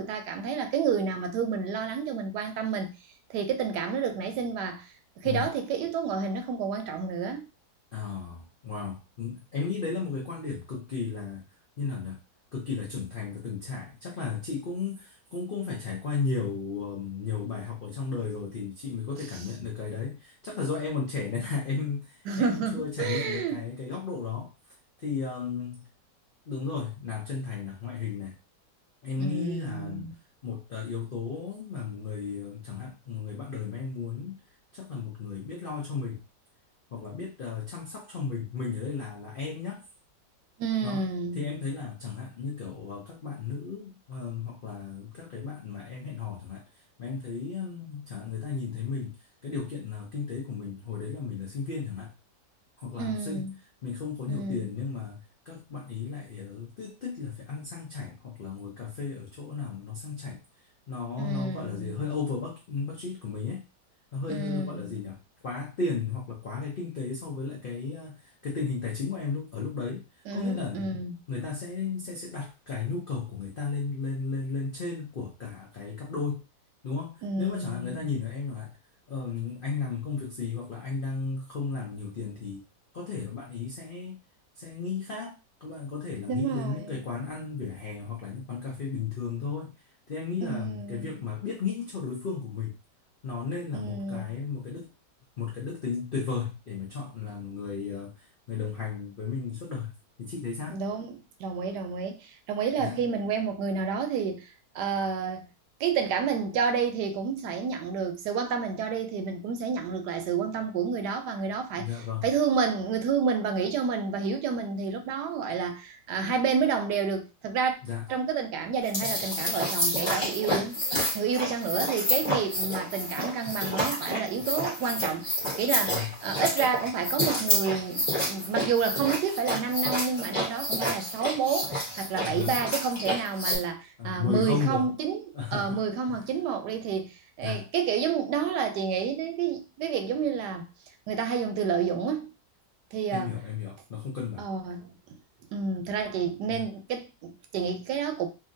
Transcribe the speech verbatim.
người ta cảm thấy là cái người nào mà thương mình, lo lắng cho mình, quan tâm mình thì cái tình cảm nó được nảy sinh, và khi đó thì cái yếu tố ngoại hình nó không còn quan trọng nữa. À, wow. Em nghĩ đấy là một cái quan điểm cực kỳ là như nào nhỉ? Cực kỳ là trưởng thành và từng trải. Chắc là chị cũng cũng cũng phải trải qua nhiều um, nhiều bài học ở trong đời rồi thì chị mới có thể cảm nhận được cái đấy. Chắc là do em còn trẻ nên là em em chưa trải nghiệm được cái cái góc độ đó. Thì um, đúng rồi, làm chân thành là ngoại hình này. Em nghĩ là một uh, yếu tố mà một người uh, chẳng hạn một người bạn đời mà em muốn chắc là một người biết lo cho mình, hoặc là biết uh, chăm sóc cho mình. Mình ở đây là là em nhá. Đó. Thì em thấy là chẳng hạn như kiểu uh, các bạn nữ um, hoặc là các cái bạn mà em hẹn hò chẳng hạn, mà em thấy um, chẳng hạn người ta nhìn thấy mình, cái điều kiện uh, kinh tế của mình hồi đấy là mình là sinh viên chẳng hạn, hoặc là học sinh, mình không có nhiều tiền nhưng mà các bạn ý lại uh, tức tức là phải ăn sang chảnh, hoặc là ngồi cà phê ở chỗ nào nó sang chảnh, nó nó gọi là gì, hơi over bud- budget của mình ấy, nó hơi hơi gọi là gì nhỉ, quá tiền hoặc là quá cái kinh tế so với lại cái uh, cái tình hình tài chính của em lúc ở lúc đấy. Có nghĩa là người ta sẽ sẽ sẽ đặt cái nhu cầu của người ta lên lên lên lên trên của cả cái cặp đôi, đúng không? Nếu mà chẳng hạn người ta nhìn vào em là uh, anh làm công việc gì hoặc là anh đang không làm nhiều tiền thì có thể là bạn ý sẽ sẽ nghĩ khác. Các bạn có thể là Đúng nghĩ đến những rồi. cái quán ăn vỉa hè hoặc là những quán cà phê bình thường thôi. Thì em nghĩ là cái việc mà biết nghĩ cho đối phương của mình nó nên là một cái một cái đức một cái đức tính tuyệt vời để mà chọn làm người uh, người đồng hành với mình suốt đời. Thì chị thấy sao? Đúng, đồng ý, đồng ý. Đồng ý là Dạ. khi mình quen một người nào đó thì ờ, cái tình cảm mình cho đi thì cũng sẽ nhận được, sự quan tâm mình cho đi thì mình cũng sẽ nhận được lại sự quan tâm của người đó, và người đó phải Dạ vâng. phải thương mình, người thương mình và nghĩ cho mình và hiểu cho mình, thì lúc đó gọi là à, hai bên mới đồng đều được. Thật ra Dạ. trong cái tình cảm gia đình hay là tình cảm vợ chồng, kể cả người yêu người yêu đi chăng nữa, thì cái việc mà tình cảm cân bằng nó phải là yếu tố quan trọng. Nghĩa là à, ít ra cũng phải có một người, mặc dù là không nhất thiết phải là năm năm, nhưng mà đâu đó cũng phải là sáu bốn hoặc là bảy ba, chứ không thể nào mà là à, mười mười không không được. chín uh, mười không hoặc chín một đi. Thì ờ, Dạ. cái kiểu giống đó là chị nghĩ đến cái cái việc giống như là người ta hay dùng từ lợi dụng á, thì Em ờ, hiểu, em hiểu. Nó không cân bằng. ờ, ừm, thật ra chị nên cái chị nghĩ cái đó cũng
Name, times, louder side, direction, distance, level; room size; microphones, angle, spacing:
voice 1, 0.0-2.9 3.3-4.9 5.2-7.5 22.3-23.6 29.2-30.1 40.6-41.4 53.0-53.5 54.3-54.7 61.2-62.1 64.3-64.9 70.3-71.1 77.2-78.1 86.3-87.0 90.4-91.2 93.7-94.3 100.7-104.5 104.7-105.5 105.8-111.9 112.2-117.8 118.1-120.8 121.1-140.7 141.1-142.3 142.9-143.4 144.4-145.2 145.5-148.3, right 6 dB, 75° right, 1.1 m, -30 dB
voice 2, 7.9-11.4 11.8-12.2 12.5-24.5 25.0-25.9 26.5-28.3 29.0-30.1 30.4-34.4 34.7-36.2 36.9-39.8 40.8-41.1 41.3-46.6 47.0-49.2 49.4-52.1 52.8-53.4 53.8-60.4 60.9-63.6 64.1-70.0 70.3-76.4 76.8-78.8 79.1-82.6 82.9-84.2 84.5-89.7 90.1-92.8 93.2-94.9 95.4-99.9 100.2-100.8 102.8-103.0 111.8-112.3 117.8-118.1 125.9-126.1 129.5-129.6 132.2-132.6 134.0-134.9 135.3-135.8 136.1-136.2 137.4-137.6 143.1-144.5 146.5-146.7, left 5 dB, 85° left, 0.4 m, -34 dB
sound 1, 118.8-133.6, equal, 30° left, 1.0 m, -29 dB
2.8 x 2.7 x 2.6 m
omnidirectional pair, 1.8 m